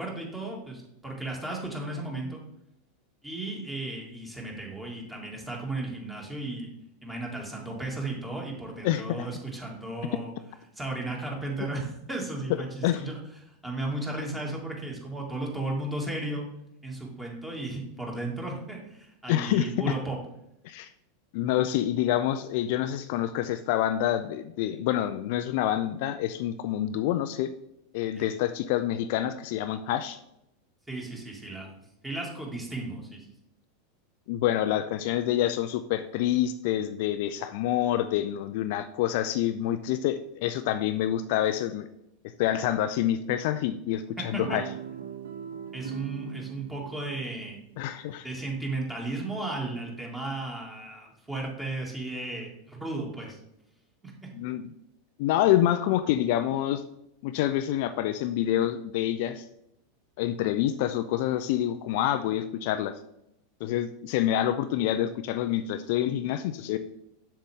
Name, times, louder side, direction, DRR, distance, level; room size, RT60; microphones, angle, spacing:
voice 1, 0.0-2.4 3.2-6.7 7.0-10.3 10.7-16.5 16.8-20.2 28.2-28.3 30.9-33.3 44.2-44.6 45.7-47.6 48.2-53.4 54.0-54.1, right 2 dB, 10° right, -1 dB, 2.3 m, -35 dB
voice 2, 8.8-9.3 12.8-13.0 19.3-19.9 20.6-20.9 21.3-27.5 27.9-30.2 34.3-41.9 42.4-44.6 47.8-48.2 54.4-54.6 55.2-56.8 57.2-59.4 60.2-62.9 63.6-66.8, left 12 dB, 55° left, 10 dB, 0.4 m, -27 dB
Guitar, 44.4-48.7, right 10 dB, 75° right, 0.9 m, -41 dB
7.3 x 6.7 x 3.6 m, 0.82 s
figure-of-eight pair, 85°, 0 cm